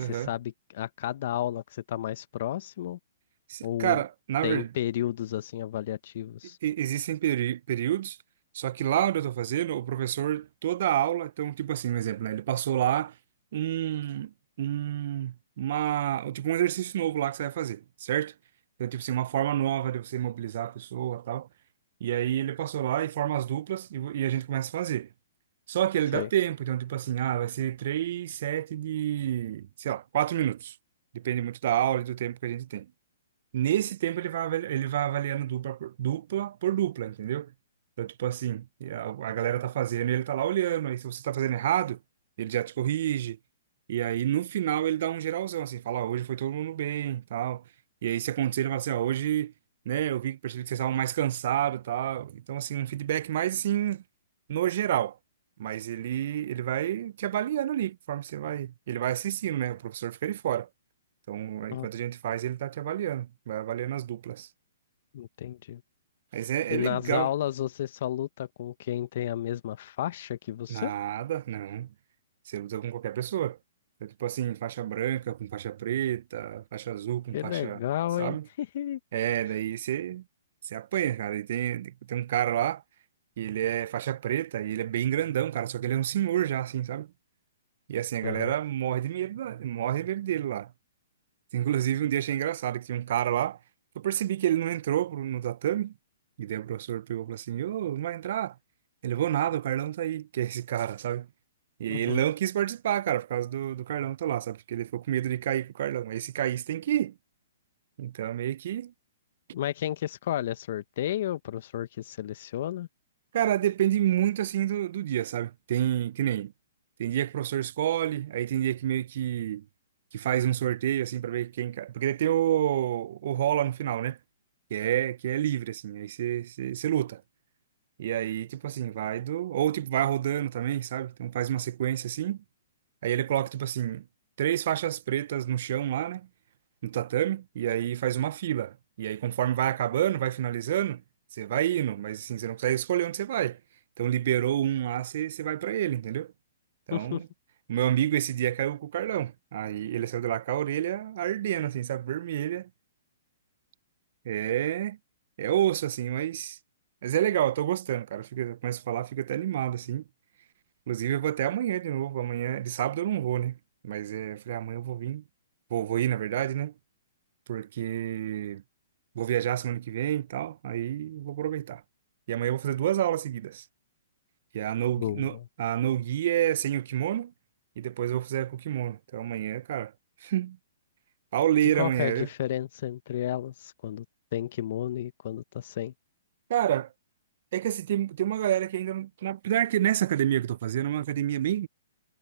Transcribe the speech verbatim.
Você Aham. sabe a cada aula que você tá mais próximo? Se- Ou Cara, na tem verdade, períodos assim avaliativos? existem peri- períodos, só que lá onde eu tô fazendo, o professor, toda a aula, então, tipo assim, um exemplo, né? Ele passou lá um, um, uma, tipo um exercício novo lá que você vai fazer, certo? Então, tipo assim, uma forma nova de você mobilizar a pessoa e tal. E aí ele passou lá em formas duplas e, vo- e a gente começa a fazer. Só que ele dá Sei. tempo, então, tipo assim, ah, vai ser três sete de, sei lá, quatro minutos. Depende muito da aula e do tempo que a gente tem. Nesse tempo ele vai, avali- ele vai avaliando dupla por dupla, por dupla, entendeu? Então, tipo assim, a, a galera tá fazendo e ele tá lá olhando, aí se você tá fazendo errado, ele já te corrige. E aí no final ele dá um geralzão, assim, fala, ó, hoje foi todo mundo bem, tal. E aí se acontecer, ele fala assim, ó, hoje, né, eu vi que percebi que vocês estavam mais cansados, tal. Então, assim, um feedback mais, assim, no geral. Mas ele, ele vai te avaliando ali, conforme você vai... Ele vai assistindo, né? O professor fica ali fora. Então, Ah, enquanto a gente faz, ele tá te avaliando, vai avaliando as duplas. entendi. Mas é, é E nas legal. aulas você só luta com quem tem a mesma faixa que você? Nada, não. Você usa com qualquer pessoa. É tipo assim, faixa branca com faixa preta, faixa azul com Que faixa, legal, hein? sabe? É, daí você, você apanha, cara. E tem, tem um cara lá, que ele é faixa preta e ele é bem grandão, cara. Só que ele é um senhor já, assim, sabe? E assim, a Aham. galera morre de medo, da- morre de medo dele lá. Inclusive, um dia achei engraçado que tinha um cara lá, eu percebi que ele não entrou pro- no tatame, e daí o professor pegou e falou assim, ô, não vai entrar? Ele, vou nada, o Carlão tá aí, que é esse cara, sabe? E ele Uhum. não quis participar, cara, por causa do, do Carlão tá lá, sabe? Porque ele ficou com medo de cair com o Carlão. Aí se cair, você tem que ir. Então, é meio que... Mas quem que escolhe? É sorteio? O professor que seleciona? Cara, depende muito, assim, do, do dia, sabe? Tem, que nem... Tem dia que o professor escolhe, aí tem dia que meio que... Que faz um sorteio, assim, pra ver quem... ca- Porque tem o, o rola no final, né? que é, que é livre, assim, aí você você- você luta. E aí, tipo assim, vai do. Ou tipo, vai rodando também, sabe? Então faz uma sequência assim. Aí ele coloca, tipo assim, três faixas pretas no chão lá, né? No tatame, e aí faz uma fila. E aí, conforme vai acabando, vai finalizando, você vai indo, mas assim, você não consegue escolher onde você vai. Então liberou um lá, você, você vai pra ele, entendeu? Então, o meu amigo esse dia caiu com o Carlão. Aí ele saiu de lá com a orelha ardendo, assim, sabe? Vermelha. É, é osso, assim, mas, mas é legal, eu tô gostando, cara. Fica, eu começo a falar, fico até animado, assim. Inclusive, eu vou até amanhã de novo. Amanhã, de sábado eu não vou, né? Mas é, eu falei, amanhã eu vou vir. Vou, vou ir, na verdade, né? Porque vou viajar semana que vem e tal. Aí eu vou aproveitar. E amanhã eu vou fazer duas aulas seguidas. Que é a no, no, Boa. a no-gi é sem o kimono. E depois eu vou fazer com o kimono. Então amanhã, cara, E pauleira qual que é a amanhã, viu? diferença entre elas quando tem kimono e quando tá sem? Cara, é que assim, tem, tem uma galera que ainda não. na- Apesar que nessa academia que eu tô fazendo, é uma academia bem.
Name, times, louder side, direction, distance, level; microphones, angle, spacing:
voice 1, 0.0-3.0 3.6-4.0 4.4-6.6 26.1-26.3 61.7-61.9 65.1-65.8 66.7-70.9 77.3-79.0 88.2-88.5 101.9-102.3 109.5-112.9 146.9-147.2 175.0-175.5 181.7-184.0 184.3-185.9, left 12 dB, 55° left, 1.2 m, -32 dB
voice 2, 3.5-4.7 6.6-8.2 8.5-13.1 13.5-18.3 18.8-21.5 22.0-25.1 25.7-30.8 31.1-32.9 33.5-37.5 38.0-42.0 42.4-43.4 43.9-47.6 48.0-49.5 49.9-54.0 54.5-55.2 55.6-60.7 61.3-64.5 66.3-67.3 70.7-71.9 72.5-73.6 74.0-77.8 78.2-78.5 79.1-80.2 80.6-82.8 83.4-87.1 87.9-90.7 91.5-93.6 94.0-95.9 96.4-98.5 99.0-101.3 101.8-107.1 108.0-108.9 113.3-116.5 117.0-119.6 120.1-124.2 124.7-127.2 128.0-132.4 133.0-134.0 134.4-136.3 136.8-141.0 141.3-143.6 144.0-146.3 146.9-147.2 147.7-152.7 154.2-155.0 155.4-156.6 157.0-160.0 160.9-163.6 163.8-165.2 165.7-166.7 167.5-168.6 169.2-171.8 172.3-173.7 174.5-177.3 177.8-179.9 180.2-180.6 181.3-182.3 186.5-186.9 187.5-191.7, right 11 dB, 55° right, 0.6 m, -29 dB
hypercardioid pair, 130°, 0 cm